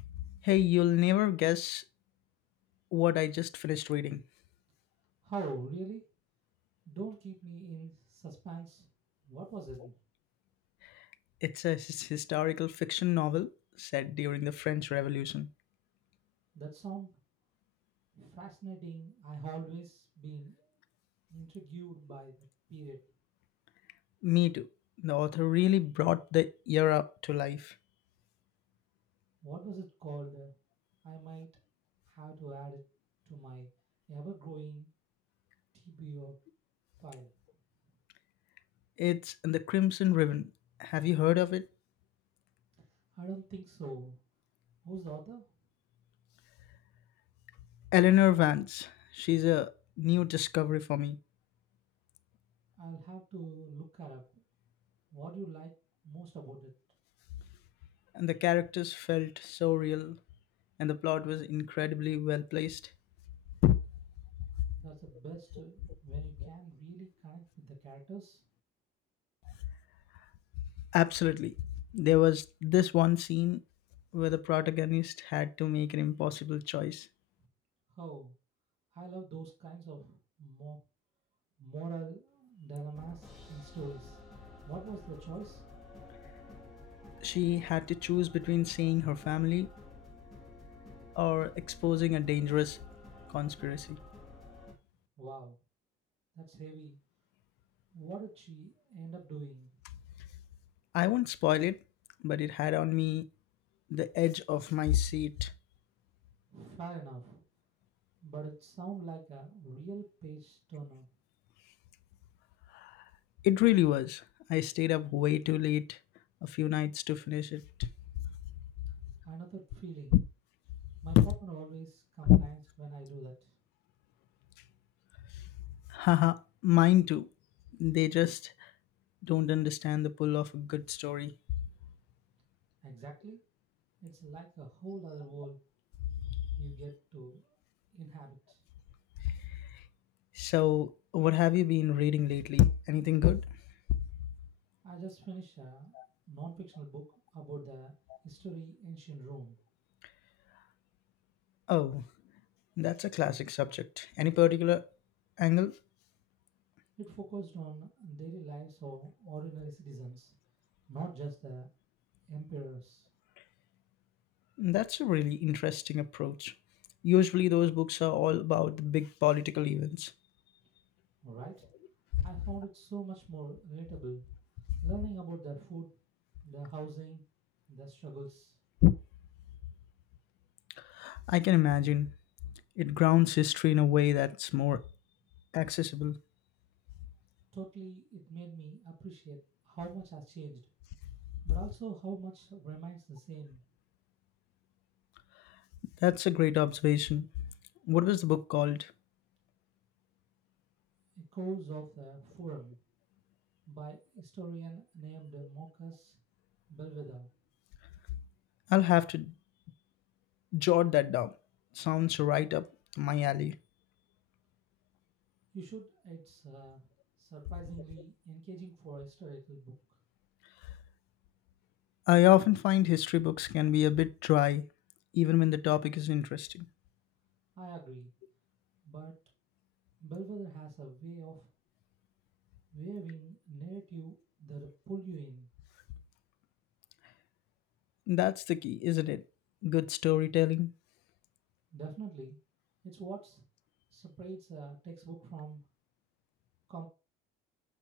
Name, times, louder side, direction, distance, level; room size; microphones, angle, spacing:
voice 1, 0.4-1.8 2.9-4.2 11.4-13.5 13.8-15.5 24.2-24.7 25.0-27.7 39.0-40.5 40.8-41.6 47.9-49.7 50.0-51.2 58.1-60.2 60.8-62.8 63.6-63.8 70.9-71.5 71.9-73.6 74.1-77.1 87.2-89.7 91.2-91.5 91.8-92.8 93.3-94.0 100.9-101.7 102.2-103.2 103.9-105.5 112.8-112.9 113.4-114.2 114.5-116.0 116.4-117.6 121.2-121.3 122.3-122.4 125.9-126.4 126.6-127.3 127.8-128.5 129.2-131.3 140.4-143.4 145.9-146.0 151.7-152.0 152.8-154.8 155.4-155.7 164.6-166.5 167.0-170.1 178.8-178.9 181.0-182.1 182.8-184.8 185.5-186.1 196.0-197.3 197.9-198.9 208.7-209.3 210.5-211.3 211.8-212.6 213.0-213.5 222.1-224.6 225.1-226.6 238.1-239.2 239.6-240.7, left 15 dB, 70° left, 0.6 m, -28 dB
voice 2, 5.2-6.0 6.9-8.9 9.3-10.0 16.5-17.1 18.2-20.7 21.3-22.3 22.7-23.0 29.4-30.5 31.0-31.5 32.1-32.8 33.3-33.7 34.1-34.9 35.7-36.3 37.0-37.3 43.2-44.2 44.8-45.4 52.8-54.2 55.1-55.7 56.0-56.7 64.8-68.4 78.0-78.3 78.9-80.8 81.6-84.2 84.7-85.6 95.2-95.6 96.4-97.0 97.9-99.7 106.5-107.4 108.2-111.1 119.3-120.2 121.0-123.5 132.8-133.4 134.0-135.6 136.6-137.5 137.9-138.6 144.8-145.9 146.3-147.0 147.3-147.9 148.2-149.6 157.0-160.3 160.9-161.7 162.3-163.1 171.2-171.7 172.2-174.2 174.8-175.9 176.4-177.2 177.7-178.5 187.5-189.4 189.7-190.6 191.4-193.6 201.3-202.8 203.7-206.2 206.7-207.3 215.5-216.8 217.2-219.7 227.6-228.1 228.8-229.1 230.0-231.5 232.7-235.5 241.7-242.4 242.8-243.4 243.9-245.6 246.7-246.9, right 4 dB, 35° right, 1.8 m, -44 dB
sound 1, 82.9-94.7, left 2 dB, ahead, 2.6 m, -52 dB
7.0 x 5.8 x 2.9 m
cardioid pair, 165°, 18 cm